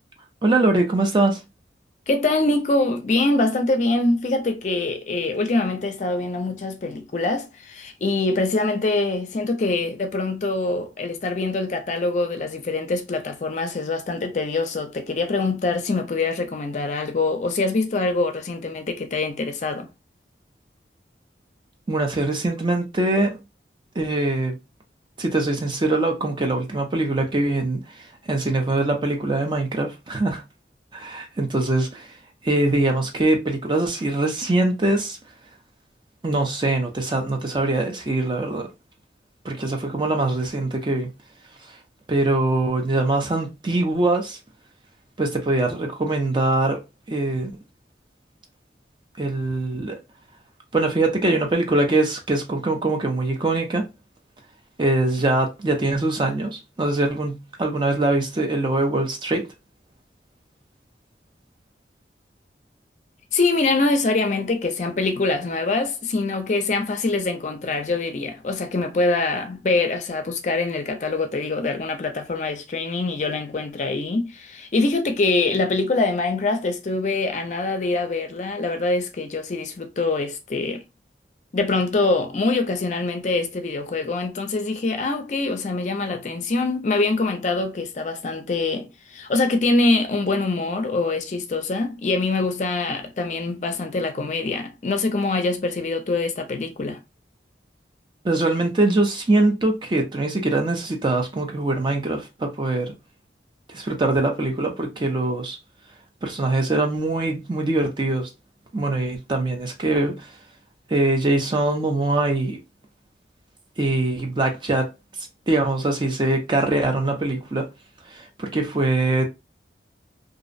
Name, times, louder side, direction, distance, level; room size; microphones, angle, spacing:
voice 1, 0.4-1.4 21.9-23.4 24.0-24.6 25.2-30.4 30.9-32.2 32.4-35.2 36.2-38.7 39.4-41.1 41.7-41.8 42.1-44.4 45.2-46.8 47.1-47.5 49.2-50.0 50.7-53.9 54.8-59.5 98.2-102.9 103.7-105.6 106.2-108.3 108.7-110.3 110.9-112.6 113.8-114.9 115.5-117.7 118.1-119.2, right 2 dB, 25° right, 0.4 m, -23 dB
voice 2, 2.1-19.9 63.3-80.8 81.5-97.0, left 3 dB, 40° left, 0.4 m, -24 dB
2.5 x 2.0 x 2.4 m
head